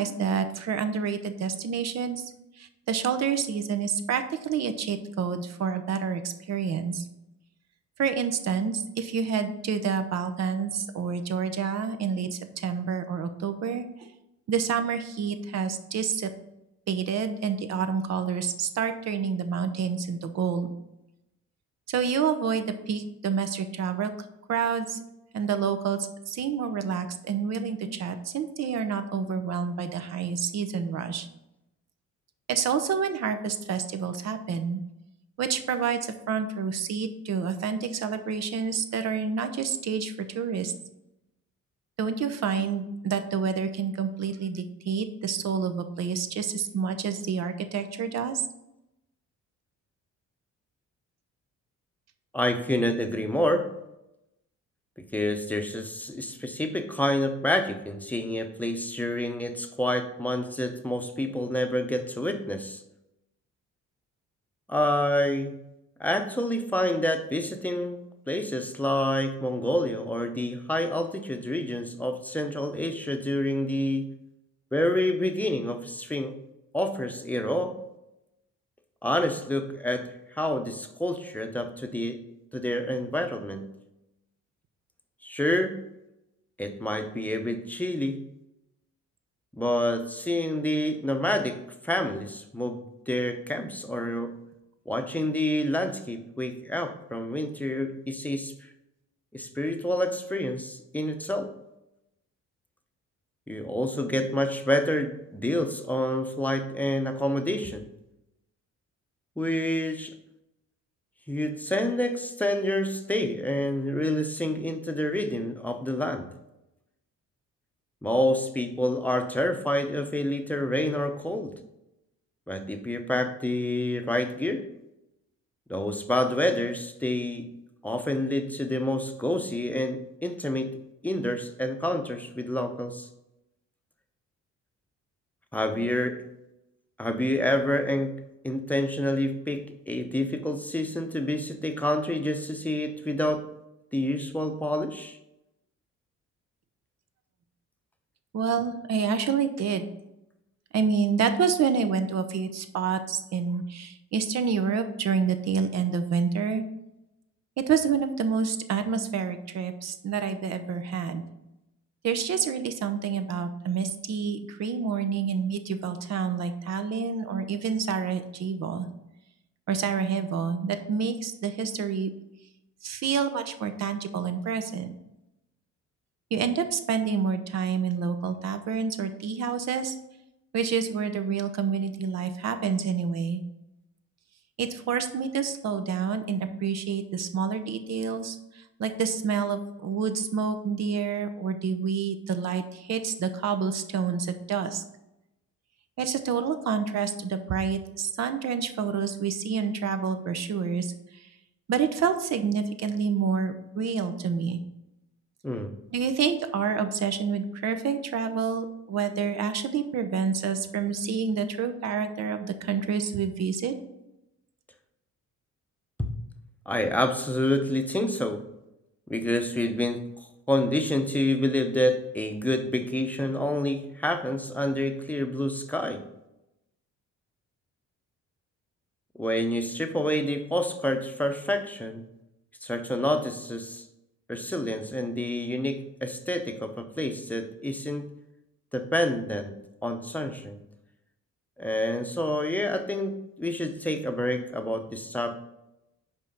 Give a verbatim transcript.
Is that for underrated destinations, the shoulder season is practically a cheat code for a better experience. For instance, if you head to the Balkans or Georgia in late September or October, the summer heat has dissipated and the autumn colors start turning the mountains into gold. So you avoid the peak domestic travel c- crowds, and the locals seem more relaxed and willing to chat since they are not overwhelmed by the high season rush. It's also when harvest festivals happen, which provides a front row seat to authentic celebrations that are not just staged for tourists. Don't you find that the weather can completely dictate the soul of a place just as much as the architecture does? I cannot agree more, because there's a s- specific kind of magic in seeing a place during its quiet months that most people never get to witness. I actually find that visiting places like Mongolia or the high altitude regions of Central Asia during the very beginning of spring offers a raw, honest look at how this culture adapt to the to their environment. Sure, it might be a bit chilly, but seeing the nomadic families move their camps or watching the landscape wake up from winter is a sp- spiritual experience in itself. You also get much better deals on flight and accommodation, which you tend to extend your stay and really sink into the rhythm of the land. Most people are terrified of a little rain or cold, but if you pack the right gear, those bad weathers they often lead to the most cozy and intimate indoors encounters with locals. Have you have you ever in- intentionally picked a difficult season to visit a country just to see it without the usual polish? Well, I actually did. I mean, that was when I went to a few spots in Eastern Europe during the tail end of winter. It was one of the most atmospheric trips that I've ever had. There's just really something about a misty, gray morning in medieval town like Tallinn or even Sarajevo or Sarajevo that makes the history feel much more tangible and present. You end up spending more time in local taverns or tea houses, which is where the real community life happens anyway. It forced me to slow down and appreciate the smaller details, like the smell of wood smoke in the air or the way the light hits the cobblestones at dusk. It's a total contrast to the bright, sun drenched photos we see in travel brochures, but it felt significantly more real to me. Hmm. Do you think our obsession with perfect travel weather actually prevents us from seeing the true character of the countries we visit? I absolutely think so, because we've been conditioned to believe that a good vacation only happens under a clear blue sky. When you strip away the postcard's perfection, you start to notice this resilience and the unique aesthetic of a place that isn't dependent on sunshine. And so, yeah, I think we should take a break about this topic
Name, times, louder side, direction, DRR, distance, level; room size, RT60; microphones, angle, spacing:
voice 1, 0.0-2.3 2.6-7.0 8.0-14.1 14.5-16.3 16.9-20.7 21.9-24.1 24.5-25.0 25.3-31.3 32.5-34.8 35.4-40.7 42.0-48.4 148.3-149.8 150.7-156.6 157.7-161.2 162.0-168.9 169.7-172.1 172.8-174.9 176.3-179.9 180.5-183.4 184.6-194.8 196.0-201.3 201.7-204.6 205.9-213.7, right 6 dB, 60° right, 9 dB, 0.8 m, -28 dB
voice 2, 52.3-53.7 55.1-62.8 64.7-65.5 66.0-68.0 68.3-74.1 74.7-76.3 76.7-77.8 79.0-82.2 82.5-83.7 85.2-85.8 86.6-88.2 89.6-94.4 94.9-98.5 99.3-101.5 103.5-107.9 109.4-110.1 111.3-116.3 118.0-121.5 122.5-124.7 125.7-127.5 127.8-130.8 131.0-133.1 135.5-136.2 137.0-143.5 143.9-145.2 205.4-205.7 216.0-216.1 216.7-218.4 219.1-220.1 220.5-226.0 229.1-232.0 232.6-233.8 234.3-238.1 238.7-240.6 241.6-245.3, left 1 dB, 5° left, 6 dB, 0.8 m, -28 dB
5.4 x 4.5 x 5.4 m, 0.89 s
cardioid pair, 90°, 30 cm